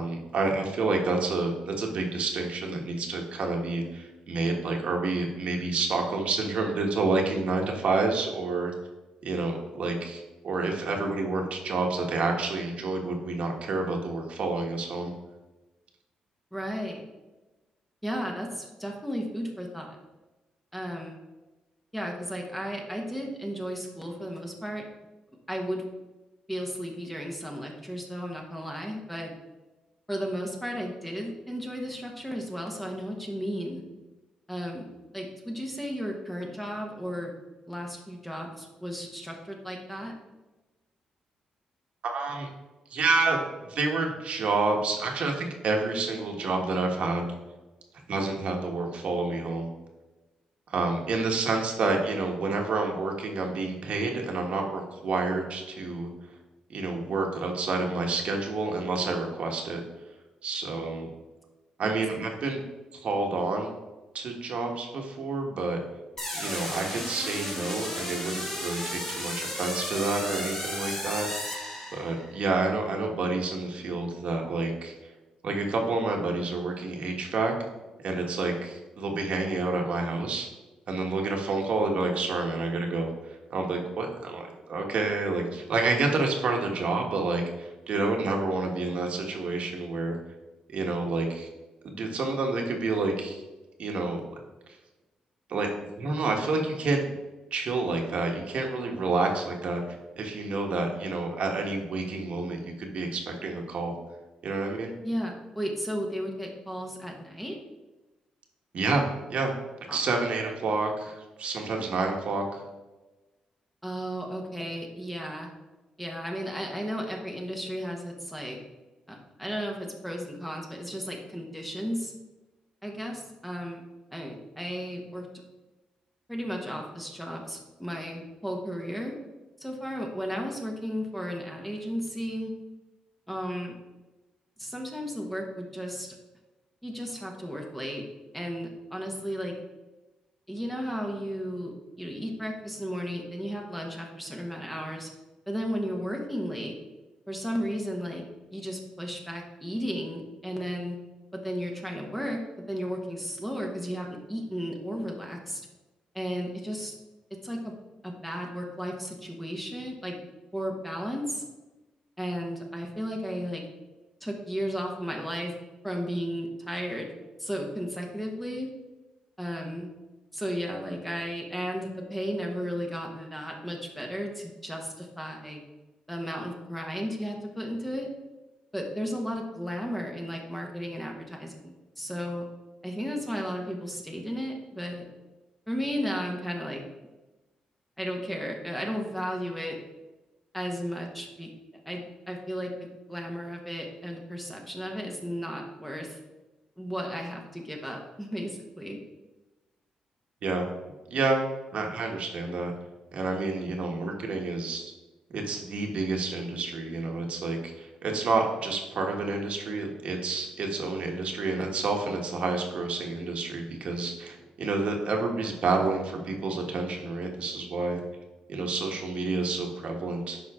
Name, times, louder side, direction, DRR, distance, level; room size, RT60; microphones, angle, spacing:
voice 1, 0.0-8.7 9.2-15.1 42.0-42.5 42.9-47.3 48.1-49.7 50.7-56.1 56.7-59.8 60.4-61.1 61.8-62.6 63.0-63.7 64.1-65.8 66.3-71.3 71.9-74.9 75.4-77.5 78.0-80.5 80.9-90.2 90.7-91.5 91.8-93.4 93.8-94.2 95.5-97.0 97.5-103.9 104.4-104.9 108.7-109.0 109.3-109.5 109.9-112.6 200.4-200.7 201.1-201.4 201.7-202.7 203.1-204.8 205.3-218.0 218.5-220.4, right 3 dB, 60° right, 2 dB, 1.4 m, -29 dB
voice 2, 16.5-17.0 18.0-20.0 20.7-21.2 21.9-24.8 25.5-25.8 26.5-29.3 30.1-33.8 34.5-34.9 35.1-37.3 37.7-40.1 105.0-107.6 109.9-110.0 113.8-115.5 116.0-118.6 119.1-122.1 122.8-123.8 124.1-125.3 126.3-129.1 129.6-132.5 133.3-133.8 134.6-136.2 136.8-138.0 138.3-139.5 140.5-145.1 145.5-146.7 147.3-148.2 148.5-151.0 151.3-152.4 152.7-155.6 156.1-156.9 157.4-157.7 158.0-160.1 160.5-161.4 162.2-163.6 164.2-165.5 165.8-167.1 167.4-168.7 169.4-169.9 170.3-175.6 176.1-178.1 178.7-182.5 182.8-185.0 185.7-186.8 188.0-189.8 190.5-191.5 191.8-196.2 196.8-199.0, equal, 5° left, 1 dB, 1.2 m, -34 dB
sound 1, 66.2-72.3, left 1 dB, 20° left, 2.5 m, -34 dB
9.7 x 5.8 x 3.7 m, 1.1 s
cardioid pair, 135°, 2 cm